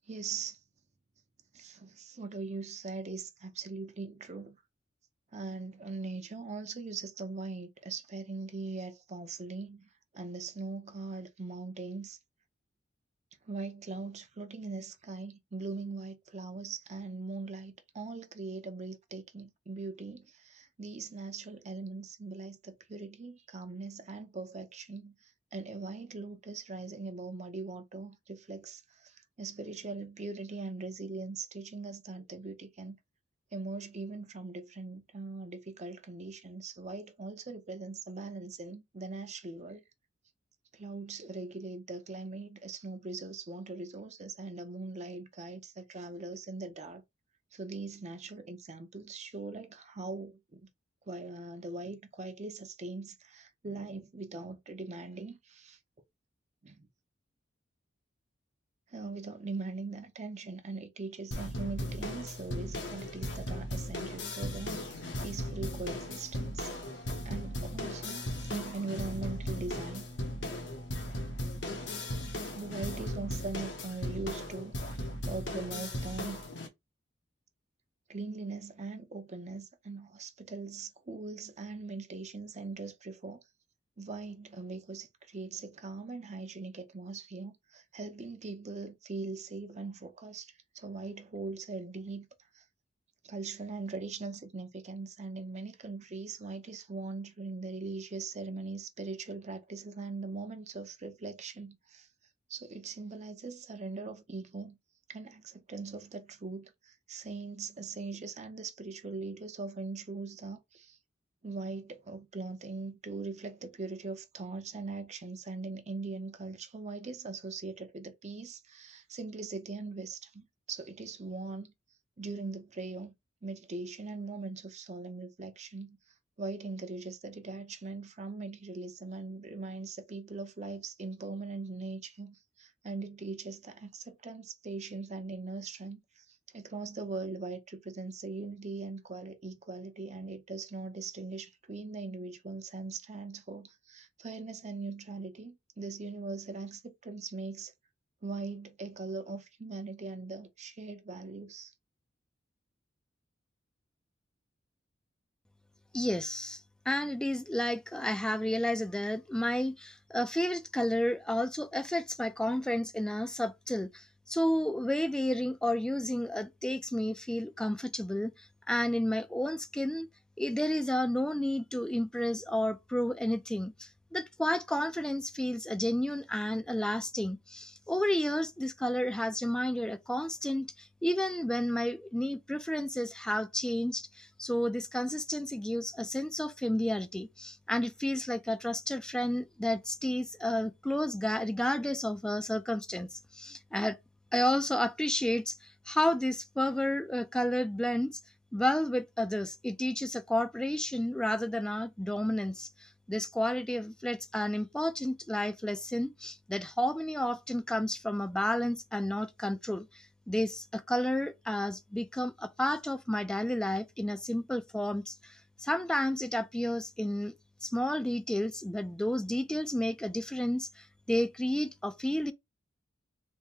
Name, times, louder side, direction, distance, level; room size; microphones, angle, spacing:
voice 1, 0.1-0.6 1.5-4.6 5.3-9.8 10.1-12.2 13.4-33.0 33.5-39.8 40.7-47.0 47.5-50.7 51.1-55.8 56.6-56.9 58.9-66.7 67.2-70.0 72.5-76.4 78.1-83.4 84.0-92.3 92.5-92.6 93.2-102.1 102.5-104.8 105.1-111.0 111.4-121.7 122.2-123.1 123.4-126.0 126.4-147.7 148.2-151.7, right 3 dB, 40° right, 0.6 m, -41 dB
sound 1, 61.3-76.7, left 1 dB, 70° left, 1.0 m, -37 dB
voice 2, 155.9-170.1 170.4-194.0 194.3-195.6 195.9-198.2 198.5-217.3 217.6-222.3, left 1 dB, 5° left, 0.3 m, -31 dB
3.6 x 2.1 x 4.3 m
head